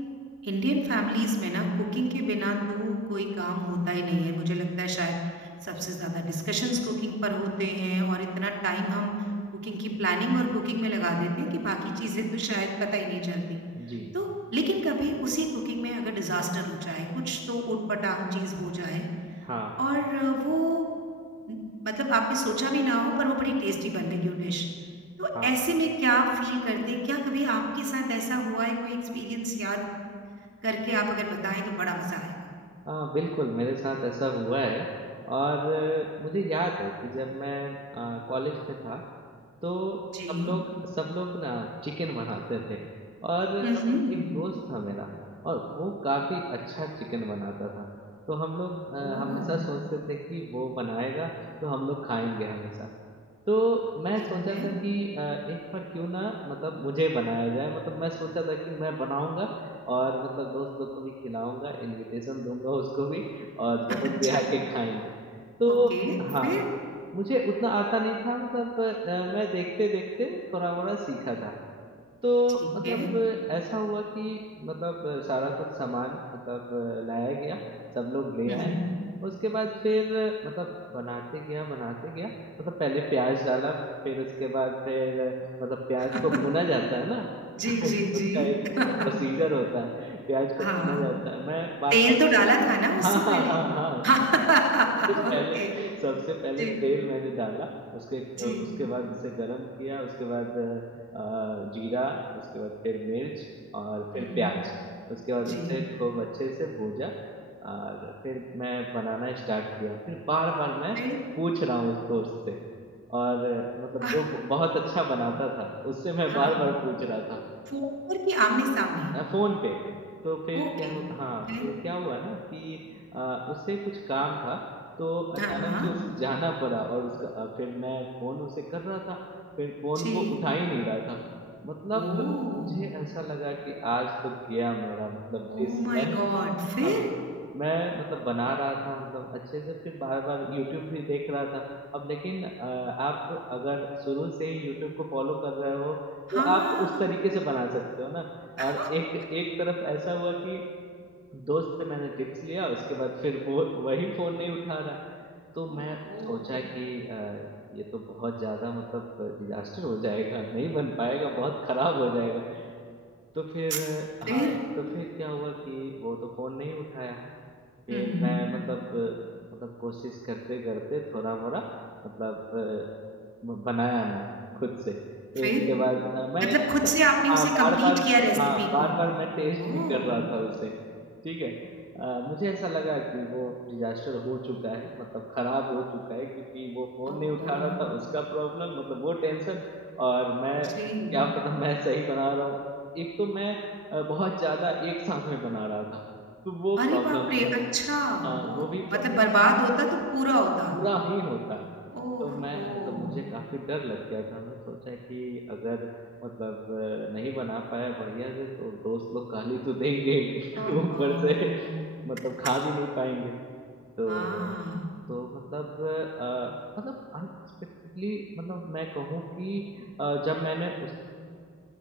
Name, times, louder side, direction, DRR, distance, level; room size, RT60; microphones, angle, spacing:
voice 1, 0.4-9.1 9.6-13.6 14.1-19.1 19.8-20.8 21.5-21.6 21.8-24.7 25.2-29.8 30.6-32.3 40.1-40.5 43.6-44.2 49.0-49.6 54.2-54.7 64.3-64.4 65.7-66.2 66.4-66.6 72.6-73.1 78.5-78.8 86.1-86.2 87.6-88.5 88.8-89.1 90.6-91.0 91.9-93.6 94.0-95.7 96.6-96.8 98.3-98.6 104.1-104.5 105.5-105.8 111.0-111.2 114.0-114.2 116.3-116.5 117.7-119.2 120.5-121.0 121.5-121.7 125.4-125.9 130.0-130.4 131.9-132.8 135.5-137.1 146.3-147.0 148.6-148.9 155.7-156.5 163.7-163.8 164.3-164.6 167.9-168.3 175.4-175.6 176.4-178.9 179.5-180.1 187.0-187.8 190.8-191.2 196.8-200.8 201.9-203.2 210.6-211.8 214.1-214.9, right 1 dB, 55° right, 2 dB, 3.5 m, -27 dB
voice 2, 13.8-14.1 19.4-19.8 25.3-25.5 32.9-39.0 39.6-42.8 43.2-43.7 44.3-45.1 45.4-47.9 48.3-52.9 53.5-65.1 65.6-66.6 67.1-71.5 72.2-76.2 76.5-77.6 77.9-78.7 79.2-82.3 82.6-87.3 87.6-87.9 88.3-92.0 93.0-94.1 95.3-100.8 101.1-102.2 102.5-103.4 103.7-104.7 105.1-107.1 107.6-111.0 111.4-112.6 113.1-117.4 119.1-119.8 120.2-124.6 125.0-129.2 129.6-131.2 131.6-136.2 136.7-137.0 137.5-141.6 141.9-146.0 146.3-148.3 148.6-150.6 151.3-155.0 155.5-156.0 156.2-162.7 163.3-164.5 164.9-167.2 167.9-169.2 169.5-172.9 173.4-174.3 174.5-175.0 175.3-176.5 177.3-178.0 178.4-180.8 181.2-190.7 191.1-192.6 192.9-196.0 196.4-197.6 198.2-199.0 200.7-201.6 202.2-205.9 206.2-213.4 214.0-214.5 215.1-217.3 217.9-220.9, right 1 dB, 25° right, 1 dB, 1.6 m, -30 dB
26.0 x 17.5 x 8.9 m, 2.1 s
head